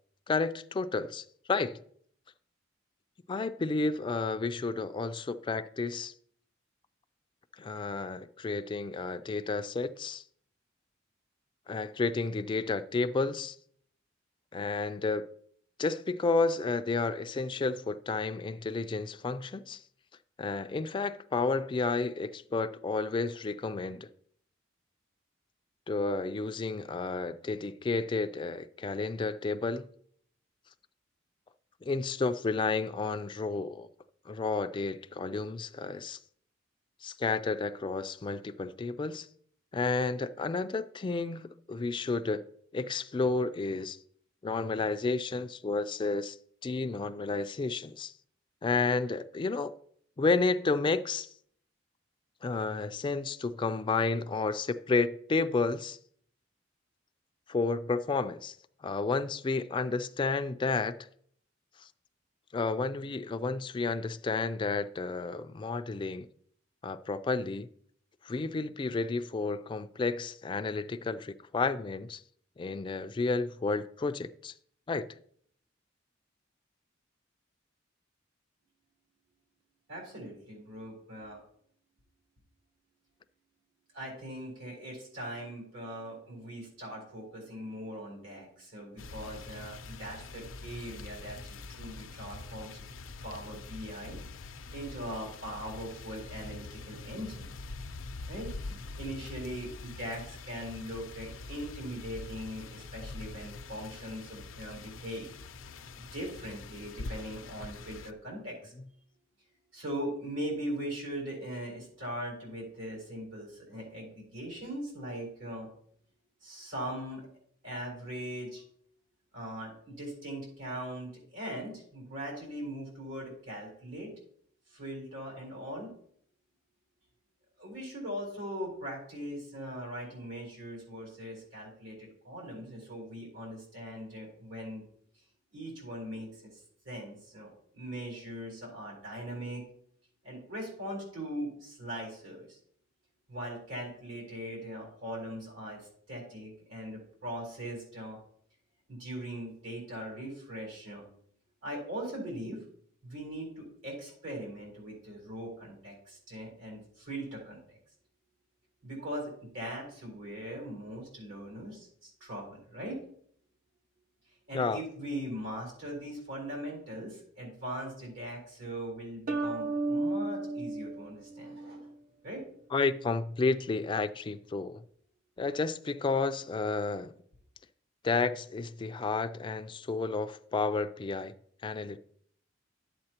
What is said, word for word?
correct totals, right? I believe uh, we should also practice uh, creating uh, data sets, uh, creating the data tables, and uh, just because uh, they are essential for time intelligence functions. Uh, in fact, Power B I expert always recommend to uh, using a dedicated uh, calendar table instead of relying on raw raw date columns uh, s- scattered across multiple tables. And another thing we should explore is normalizations versus denormalizations. And you know, when it makes uh, sense to combine or separate tables for performance. Uh, once we understand that, uh, when we uh, once we understand that uh, modeling uh, properly, we will be ready for complex analytical requirements in uh, real world projects. Right? Absolutely, bro. Uh, I think uh, it's time uh, we start focusing more on DAX uh, because uh, that's the area that truly transforms Power B I into a powerful analytical engine. Right? Initially, DAX can look uh, intimidating, especially when functions uh, behave differently depending on filter context. So maybe we should uh, start with uh, simple s- uh, aggregations like uh, sum, average, uh, distinct count, and gradually move toward calculate, filter, and all. We should also practice uh, writing measures versus calculated columns so we understand uh, when each one makes sense. So measures are dynamic and respond to slicers, while calculated uh, columns are static and processed uh, during data refresh. I also believe we need to experiment with the row context uh, and filter context because that's where most learners struggle, right? And Yeah. if we master these fundamentals, advanced DAX uh, will become much easier to understand, right? I completely agree, bro. Uh, just because uh, DAX is the heart and soul of Power B I analytics.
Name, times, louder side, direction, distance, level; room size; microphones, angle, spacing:
voice 1, 0.3-1.8 3.3-6.1 7.6-10.2 11.7-13.6 14.5-15.3 15.8-19.8 20.4-24.1 25.9-29.9 31.8-33.9 34.3-36.2 37.0-39.3 39.7-42.4 42.7-44.0 44.4-46.4 46.6-48.1 48.6-49.7 50.2-51.3 52.4-56.0 57.5-58.6 58.8-60.9 62.5-66.3 66.8-67.7 68.2-72.2 72.6-74.5 74.9-75.1 164.5-164.8 172.7-174.8 175.4-177.1 178.0-181.3 181.6-182.0, left 3 dB, 25° left, 0.3 m, -31 dB
voice 2, 79.9-81.4 83.9-92.8 93.2-94.2 94.7-97.5 98.2-105.3 106.0-108.7 109.7-115.7 116.4-117.3 117.6-118.6 119.3-124.1 124.7-125.9 127.6-134.8 135.5-139.6 140.2-142.6 143.3-148.2 148.9-151.0 151.6-152.6 153.0-157.8 158.8-163.0 164.5-171.9 172.2-172.4, equal, 85° right, 3.8 m, -40 dB
sound 1, 89.0-108.1, left 3 dB, 85° left, 0.6 m, -44 dB
sound 2, 169.3-171.9, right 3 dB, 45° right, 0.6 m, -34 dB
11.5 x 7.6 x 2.9 m
head